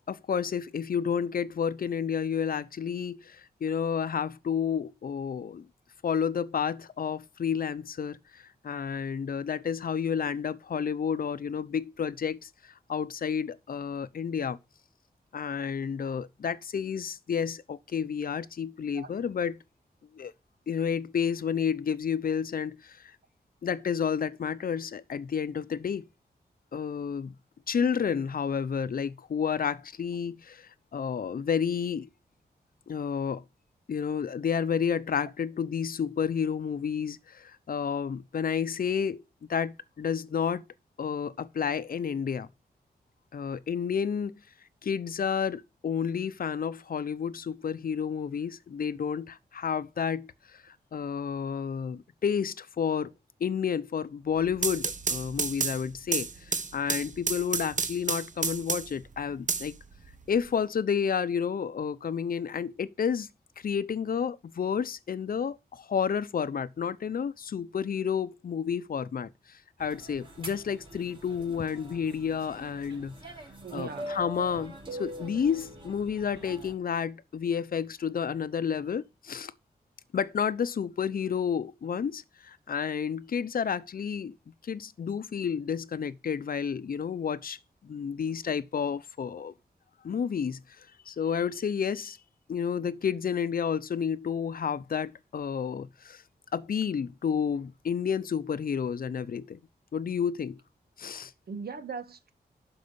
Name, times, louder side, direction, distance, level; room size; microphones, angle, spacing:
voice 1, 0.1-5.7 6.0-14.6 15.3-19.6 20.1-20.3 20.7-23.1 23.6-26.1 26.7-27.3 27.7-32.1 32.9-33.4 33.9-39.2 39.5-40.6 41.0-42.5 43.3-44.4 44.8-53.1 53.4-59.8 60.3-63.3 63.6-73.2 73.7-79.5 80.1-84.4 84.6-89.5 90.0-92.2 92.5-96.2 96.5-99.6 99.9-100.6 101.0-101.3, left 7 dB, 60° left, 0.7 m, -31 dB
sound 1, 54.4-59.0 59.5-60.5, right 5 dB, 50° right, 1.1 m, -31 dB
sound 2, 69.8-76.7, right 1 dB, 30° right, 4.2 m, -43 dB
voice 2, 73.6-74.2 101.5-102.3, right 5 dB, 70° right, 1.7 m, -39 dB
12.0 x 4.9 x 6.9 m
wide cardioid pair, 95°, 17 cm